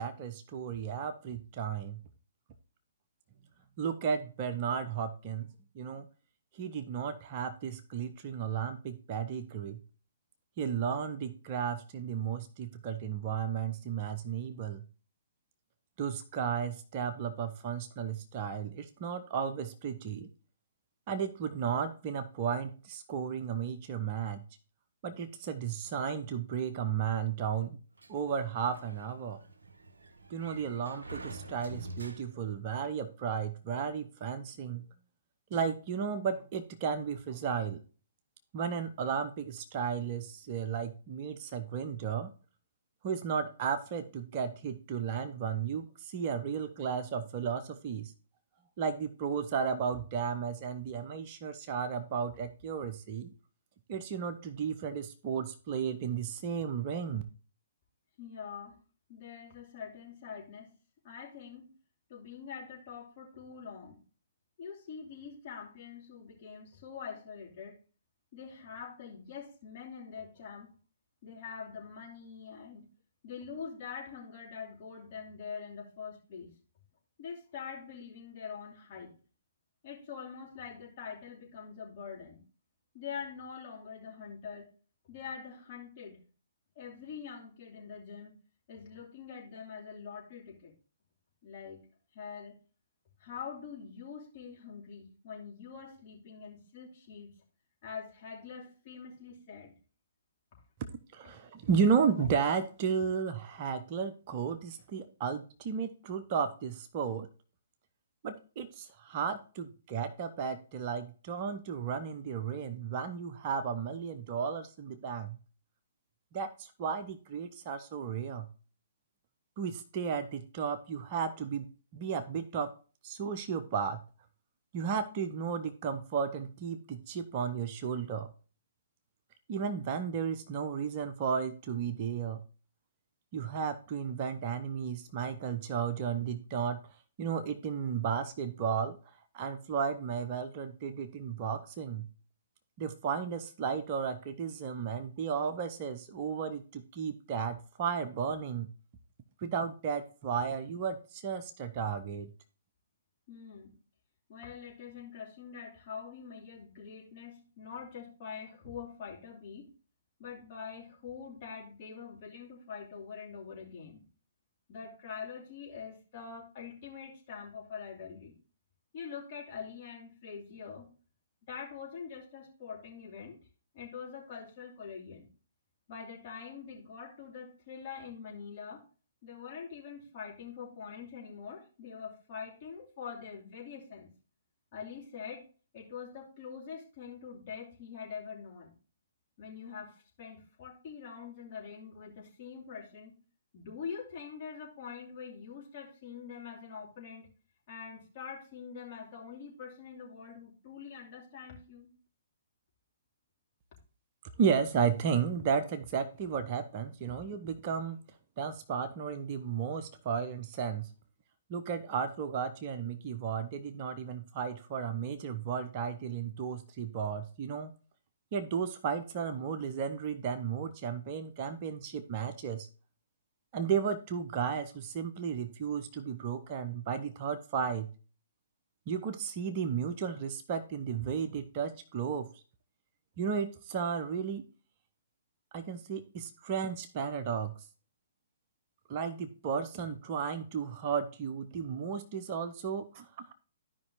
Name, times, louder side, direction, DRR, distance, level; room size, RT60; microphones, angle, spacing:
voice 1, 0.0-2.0 3.8-5.5 5.7-6.1 6.5-9.8 10.6-14.8 16.0-20.3 21.1-24.4 25.0-27.8 28.1-29.4 30.3-34.8 35.5-37.8 38.5-42.3 43.0-48.1 48.8-53.3 53.9-57.2 101.1-107.3 108.2-115.4 116.3-118.5 119.6-121.7 121.9-122.7 123.0-124.0 124.7-128.3 129.5-132.4 133.3-136.8 137.2-139.0 139.3-142.1 142.8-148.7 149.4-152.3 204.4-208.0 208.4-210.9 211.5-217.7 218.3-222.7 223.5-227.9 228.9-232.3 233.2-234.5 235.5-237.5 238.9-243.3, right 7 dB, 35° right, 9 dB, 0.8 m, -34 dB
Sliding door, 28.0-32.6, right 1 dB, 70° right, 0.7 m, -47 dB
voice 2, 58.2-58.8 59.1-60.7 61.0-61.7 62.1-64.0 64.6-67.8 68.3-70.8 71.2-72.9 73.2-76.5 77.2-79.2 79.8-82.4 82.9-84.7 85.1-86.2 86.8-88.4 88.7-90.7 91.4-91.8 92.1-92.6 93.2-97.3 97.8-99.7 102.2-102.3 153.3-153.8 154.3-159.7 160.2-164.1 164.7-168.3 168.9-170.9 171.5-173.4 173.7-175.3 175.9-178.8 179.2-184.1 184.7-185.5 185.7-188.7 189.4-193.2 193.5-197.3 197.7-201.9, left 6 dB, 40° left, -3 dB, 2.8 m, -44 dB
14.0 x 5.4 x 2.7 m, 0.36 s
figure-of-eight pair, 125°, 0 cm